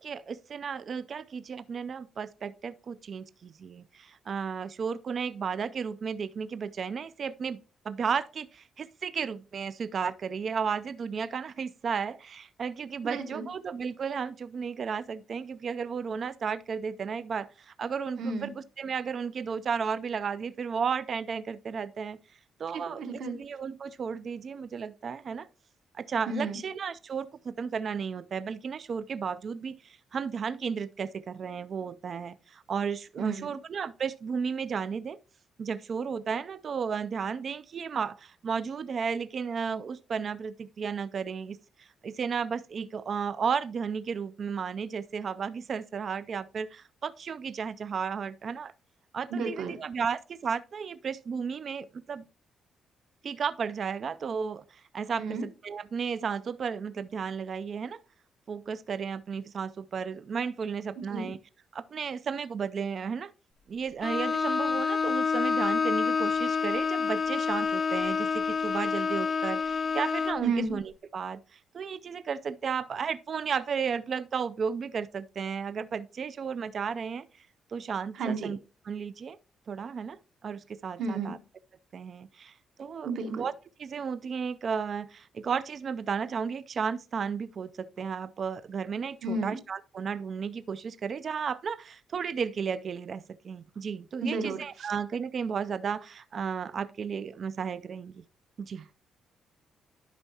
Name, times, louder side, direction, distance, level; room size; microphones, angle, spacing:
voice 1, 0.0-7.6 7.8-22.2 22.6-25.5 25.9-35.2 35.6-48.7 49.1-52.2 53.2-58.0 58.5-61.4 61.7-63.3 63.7-77.3 77.7-78.6 78.9-79.4 79.7-81.4 81.9-83.5 83.8-98.2 98.6-98.8, right 6 dB, 35° right, 0.3 m, -34 dB
voice 2, 13.0-13.5 18.2-18.5 22.7-23.4 26.3-26.6 33.2-33.5 49.3-49.8 55.2-55.4 61.1-61.3 70.4-70.8 78.2-78.5 81.0-81.3 83.0-83.4 89.2-89.6 94.2-94.6, right 3 dB, 60° right, 1.1 m, -32 dB
Bowed string instrument, 64.0-70.5, left 5 dB, 25° left, 0.5 m, -28 dB
11.5 x 5.4 x 2.7 m
cardioid pair, 175°, 0 cm